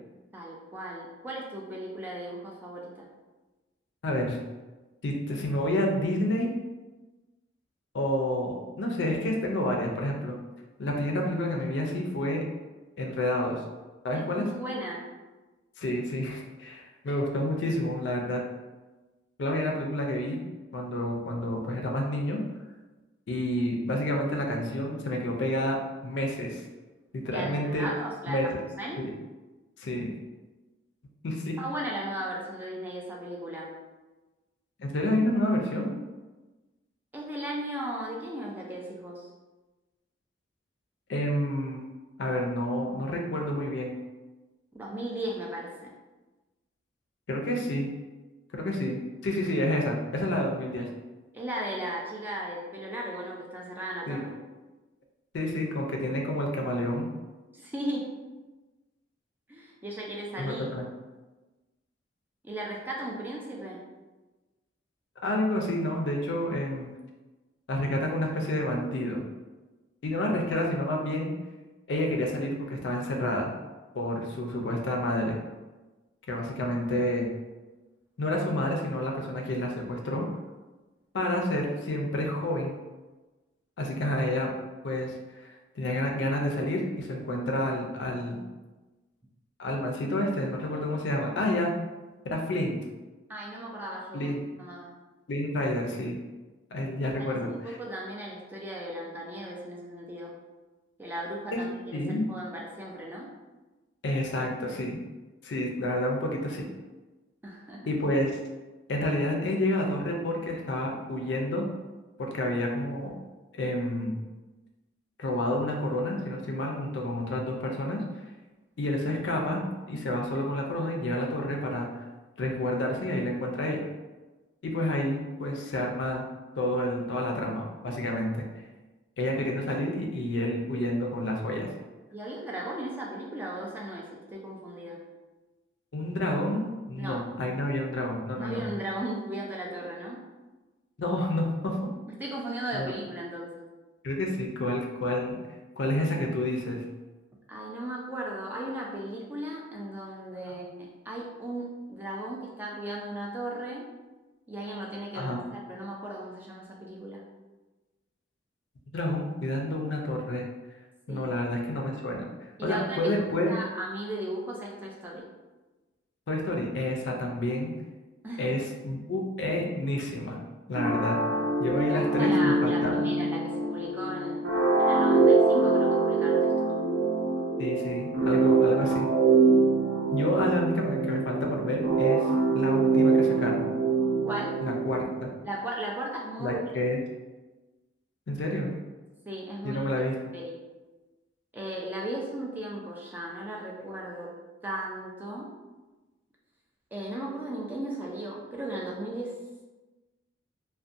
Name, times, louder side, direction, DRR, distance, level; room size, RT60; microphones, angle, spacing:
voice 1, 0.3-3.1 14.1-15.1 27.3-29.0 31.6-33.7 37.1-39.3 44.7-45.9 51.3-54.3 57.5-58.1 59.5-60.7 62.4-63.9 93.3-94.9 97.0-100.4 101.0-103.3 107.4-107.9 132.1-135.0 136.9-137.2 138.4-140.2 142.2-143.7 147.5-153.9 154.5-157.3 161.1-161.3 162.6-165.3 168.2-168.4 171.8-174.5 174.8-176.8 184.2-184.6 185.4-186.6 189.3-190.0 190.3-190.6 191.5-194.4 194.6-195.5 196.9-199.4, right 1 dB, 10° right, -3 dB, 0.3 m, -36 dB
voice 2, 4.0-4.4 5.0-6.5 7.9-10.4 10.8-12.4 13.0-13.6 14.0-14.5 15.8-18.4 19.4-20.4 20.7-22.4 23.3-25.8 26.0-26.7 27.1-27.9 28.3-28.5 29.0-29.1 29.8-30.1 31.2-31.5 34.8-35.9 41.1-41.8 42.2-43.9 47.3-47.9 48.5-50.9 54.1-54.2 55.3-57.1 60.4-60.8 65.2-67.0 67.7-69.2 70.0-71.3 71.9-73.5 73.9-75.4 76.3-77.3 78.2-80.3 81.1-82.7 83.8-84.5 84.8-85.5 85.8-88.4 89.6-91.7 92.3-92.8 94.1-94.4 95.3-96.2 96.7-97.8 101.5-101.6 101.9-102.3 104.0-105.0 105.4-106.7 107.9-108.4 108.9-111.7 112.2-113.1 113.5-114.1 115.2-118.0 118.8-122.0 122.4-123.9 124.6-126.2 126.5-128.3 129.2-131.7 135.9-138.6 141.0-141.9 142.7-142.9 144.0-145.4 145.8-146.9 150.5-150.6 155.1-155.4 158.9-160.5 161.1-162.2 162.6-163.5 166.3-167.7 168.4-170.4 170.7-171.2 171.6-173.0 177.6-179.1 180.1-183.7 184.6-185.3 186.4-187.0 188.3-188.8 189.6-190.1, left 1 dB, 65° left, 1 dB, 0.4 m, -29 dB
sound 1, 170.8-185.3, right 3 dB, 80° right, 0.4 m, -24 dB
2.5 x 2.2 x 2.4 m, 1.2 s
head